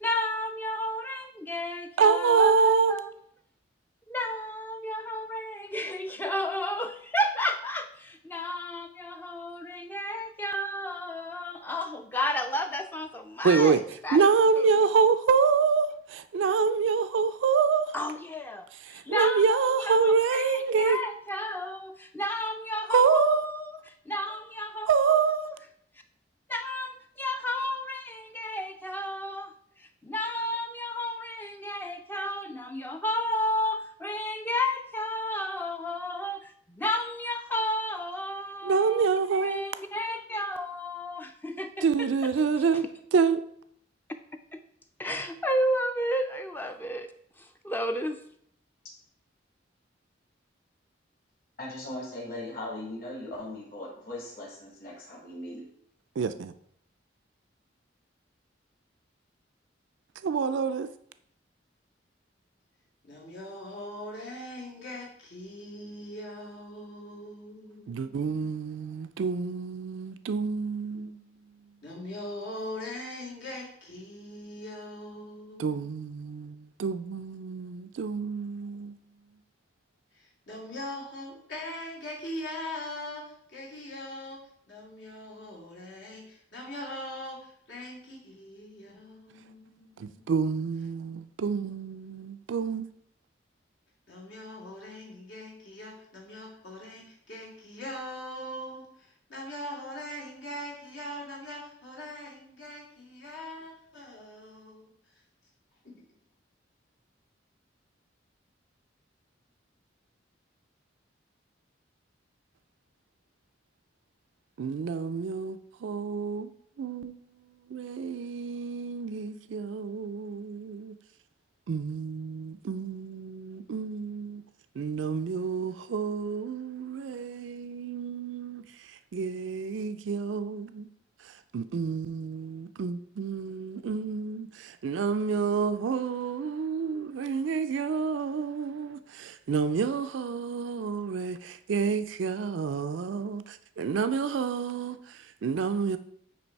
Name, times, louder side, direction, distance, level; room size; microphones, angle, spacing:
voice 1, 0.0-3.1 4.1-14.3 14.6-14.7 17.9-23.8 24.1-25.5 26.5-29.5 29.8-39.1 39.4-42.1 44.5-44.6 45.0-47.1 47.4-48.2, left 1 dB, 10° left, 0.4 m, -32 dB
voice 2, 2.0-2.9 13.4-13.8 14.1-17.9 18.8-21.0 22.9-23.4 24.9-25.4 38.6-39.6 41.8-42.8 43.1-43.4 56.2-56.5 60.2-60.9 67.9-71.2 75.6-79.0 90.0-92.9 114.6-116.5 116.8-117.2 117.7-120.9 121.7-124.4 124.8-130.9 131.2-146.0, right 5 dB, 80° right, 0.4 m, -27 dB
voice 3, 51.6-55.6, left 1 dB, 50° left, 2.5 m, -39 dB
voice 4, 63.0-68.5 71.8-75.9 80.1-90.3 94.1-104.9, left 1 dB, 80° left, 2.5 m, -41 dB
9.3 x 3.3 x 4.5 m
head